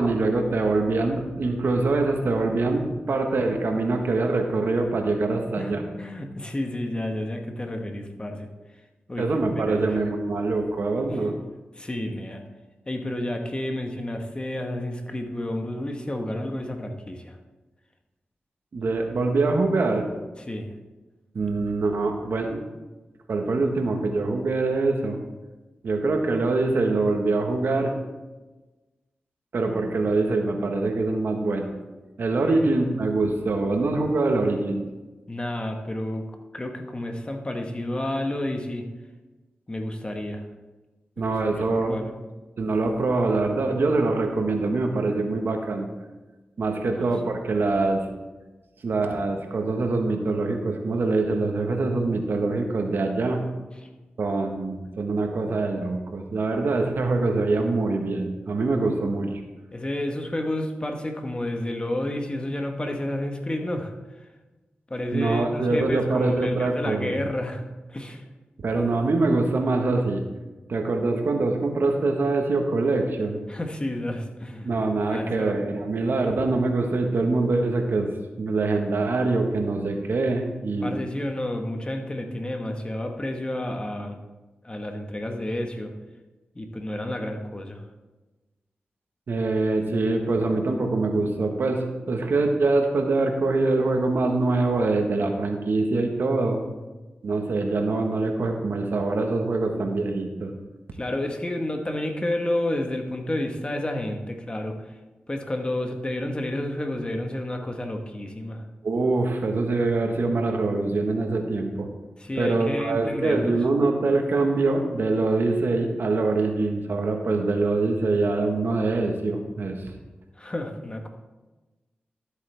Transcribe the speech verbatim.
y luego te devolvían, incluso a veces te devolvían parte del camino que había recorrido para llegar hasta allá. Sí, sí, ya, ya sé a qué te referís, parce. Uy, Eso me parece muy, muy maluco, ¿a vos no? Sí, nea. Ey, pero ya que mencionaste Assassin's Creed, weón, ¿vos volviste a jugar algo de esa franquicia? De, ¿volví a jugar? Sí. No, bueno, ¿cuál fue el último que yo jugué de eso? Yo creo que lo dice y lo volví a jugar, pero porque lo dice y me parece que es el más bueno. El Origins me gustó, ¿vos no has jugado el Origins? Nada, pero creo que como es tan parecido al Odyssey, me gustaría. Me No, gustaría probarlo. eso no lo he probado, la verdad. Yo se lo recomiendo, a mí me pareció muy bacano. Más que todo porque las, las cosas esos mitológicos, ¿cómo se le dice? Los jefes esos mitológicos de allá son, son una cosa de locos. La verdad, ese juego se veía muy bien. A mí me gustó mucho. Ese, esos juegos, parce, como desde el Odyssey, eso ya no parece Assassin's Creed, ¿no? Parece No, sí, unos eso jefes ya como parece peleas de otra la cosa. guerra. Pero no, a mí me gusta más así. ¿Te acordás cuando vos compraste esa Ezio Collection? Sí, das. No, nada Ah, que esa ver. A mí la verdad no me gusta y todo el mundo dice que es legendario, que no sé qué. Parce, Y sí o no, mucha gente le tiene demasiado aprecio a, a- a las entregas de Ezio y pues no eran la gran cosa. eh, sí, pues a mí tampoco me gustó. Pues es que ya después de haber cogido el juego más nuevo de, de la franquicia y todo, no sé, ya no, no le coge como el sabor a esos juegos tan viejitos. Claro, es que no, también hay que verlo desde el punto de vista de esa gente, claro. Pues cuando se- debieron salir esos juegos debieron ser una cosa loquísima. Uf, eso sí debe haber sido una revolución en ese tiempo. Sí, hay Pero que sabes que si entenderlos. uno nota el cambio del Odyssey al Origins, ahora pues del Odyssey a uno de Ezio, es Una co-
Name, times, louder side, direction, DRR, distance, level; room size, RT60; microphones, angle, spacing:
voice 1, 0.0-5.8 9.2-11.3 18.7-20.0 21.3-22.6 23.3-25.2 25.8-27.9 29.5-31.7 32.2-34.9 41.2-42.0 42.6-45.9 46.6-48.1 48.8-53.4 54.2-59.3 65.1-67.2 68.6-70.2 70.7-73.4 74.6-78.1 78.4-81.0 89.3-96.6 97.2-100.5 108.8-111.9 112.4-119.8, right 3 dB, 75° right, 4 dB, 1.3 m, -24 dB
voice 2, 5.5-8.5 9.1-9.3 9.7-10.0 11.1-11.3 11.8-12.4 12.9-17.4 20.4-20.7 32.5-32.6 35.3-38.9 39.7-40.4 41.2-41.3 41.8-42.1 46.9-47.1 59.7-63.9 64.9-67.6 67.9-68.2 73.5-74.7 75.1-75.6 80.8-84.2 84.6-85.9 86.5-87.8 101.0-104.9 105.3-108.6 112.2-113.6 120.4-121.1, left 1 dB, 25° left, 4 dB, 1.3 m, -30 dB
13.0 x 8.1 x 3.4 m, 1.2 s
cardioid pair, 65°, 4 cm